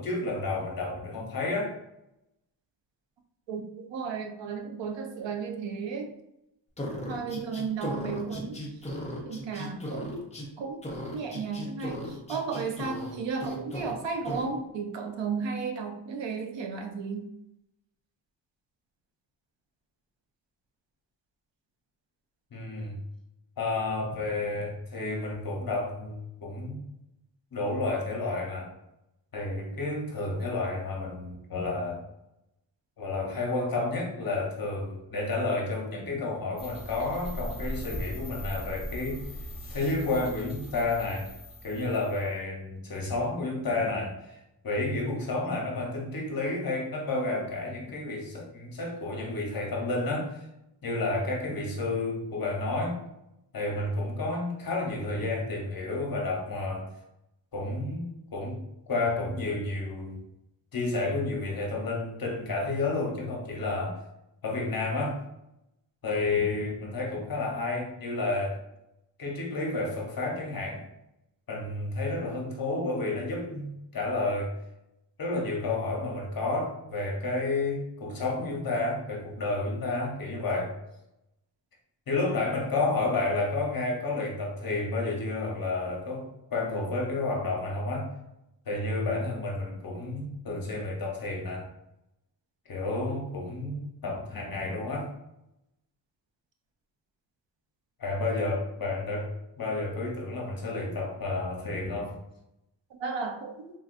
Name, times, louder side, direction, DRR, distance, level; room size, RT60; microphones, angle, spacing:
voice 1, 0.0-1.7 22.5-23.0 23.6-26.8 27.5-28.7 29.3-32.0 33.0-39.2 39.7-41.3 41.6-44.4 44.6-50.4 50.8-53.0 53.5-56.9 57.5-58.6 58.9-60.2 60.7-64.0 64.4-65.2 66.0-68.6 69.2-70.9 71.5-74.5 75.2-80.8 82.1-88.1 88.7-91.7 92.7-95.1 98.0-102.2, left 2 dB, 50° left, -1 dB, 0.9 m, -31 dB
voice 2, 3.5-6.1 7.1-8.6 9.3-10.3 10.6-10.8 11.1-17.3 103.0-103.5, right 5 dB, 75° right, 5 dB, 0.6 m, -34 dB
sound 1, 6.8-10.5 10.8-13.1 13.4-13.9 14.3-14.5, equal, 15° left, 0.5 m, -36 dB
sound 2, 36.6-42.3, equal, 15° right, 0.8 m, -39 dB
3.8 x 2.4 x 2.5 m, 0.85 s
wide cardioid pair, 105°, 45 cm